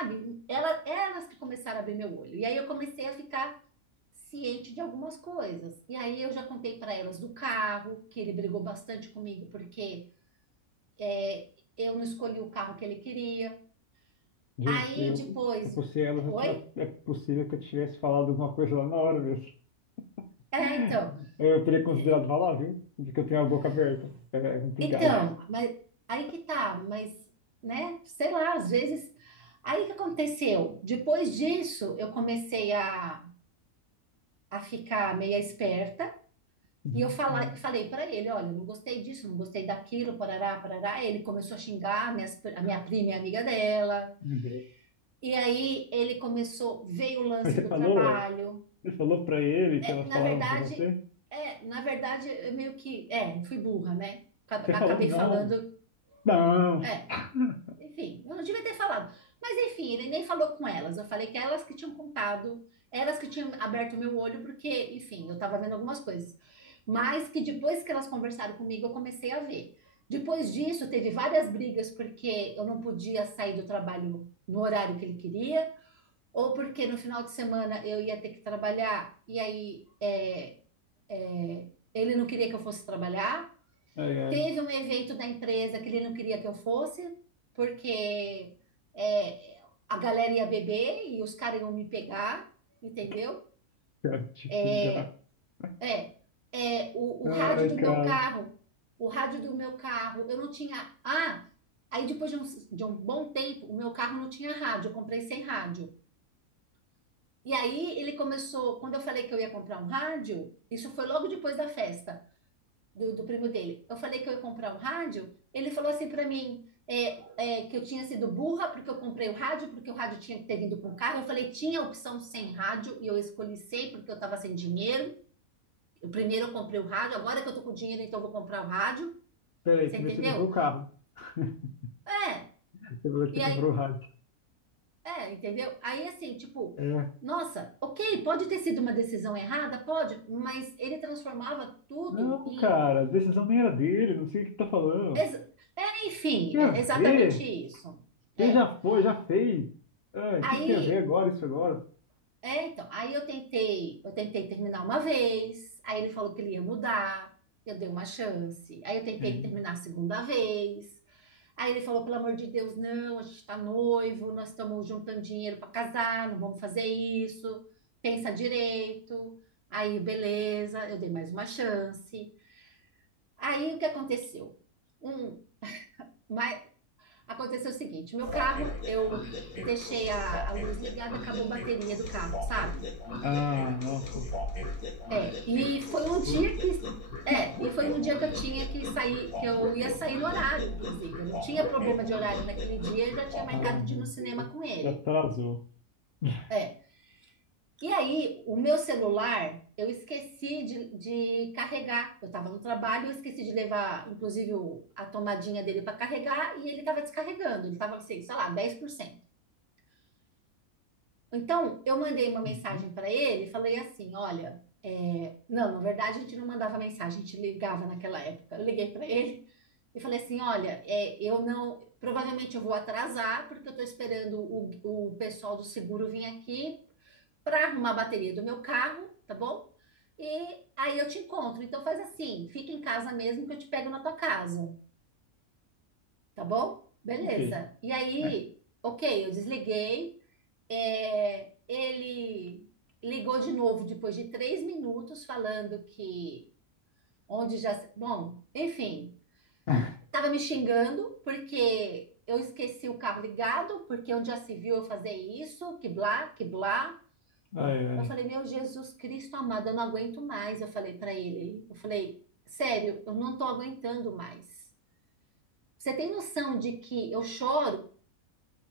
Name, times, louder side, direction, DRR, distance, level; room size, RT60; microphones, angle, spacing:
voice 1, 0.0-3.5 4.3-10.0 11.0-11.4 11.8-13.6 14.7-15.8 16.3-16.6 20.5-21.1 24.8-25.7 26.1-27.1 27.6-33.3 34.5-36.1 36.9-44.1 44.5-44.6 45.2-48.6 49.8-50.8 51.3-54.2 54.5-55.6 56.8-57.0 57.8-62.6 62.9-69.7 70.1-75.7 76.3-80.5 81.1-81.7 81.9-83.5 84.3-87.1 87.6-88.5 88.9-89.6 89.9-92.4 92.8-93.4 94.5-95.1 95.8-96.1 96.5-98.5 99.0-101.4 101.9-105.9 107.4-112.2 113.0-115.3 115.5-116.6 116.9-125.2 126.0-129.1 129.9-130.4 132.1-132.4 133.3-133.6 135.0-136.7 137.2-142.7 145.1-145.4 145.8-148.0 148.4-148.6 150.4-150.9 152.4-155.6 155.8-157.3 157.7-160.8 161.6-167.6 168.0-169.3 169.7-172.3 172.5-172.7 173.4-174.5 175.0-175.3 175.6-175.9 176.3-176.6 177.3-179.3 179.6-182.9 185.1-186.8 187.3-195.0 196.5-196.7 197.8-209.2 211.3-214.6 214.8-219.4 219.9-226.8 227.5-229.6 230.2-234.7 236.4-236.8 237.0-238.5 238.8-240.1 240.7-242.7 243.0-246.4 247.3-249.1 250.1-256.9 258.0-262.1 262.6-264.4 265.8-267.8, right 4 dB, 50° right, 4 dB, 1.1 m, -32 dB
voice 2, 14.6-15.4 15.8-19.4 20.6-21.0 21.4-25.2 36.8-37.5 44.2-44.6 47.4-48.2 48.8-51.0 54.7-55.5 56.2-57.6 84.0-84.4 94.0-95.0 97.2-98.2 129.7-130.9 131.2-131.5 132.8-134.0 136.8-137.1 142.1-145.2 146.5-147.4 148.4-149.7 150.1-151.8 159.2-159.5 183.2-184.3 186.3-186.4 193.5-194.5 194.8-195.6 196.2-196.5 212.7-212.9 237.2-237.5 238.2-238.3 249.7-249.9 257.5-258.1, left 5 dB, 55° left, 5 dB, 0.7 m, -28 dB
sound 1, 178.2-193.8, left 2 dB, 80° left, 1.7 m, -37 dB
8.1 x 2.8 x 4.3 m, 0.40 s
omnidirectional pair, 1.5 m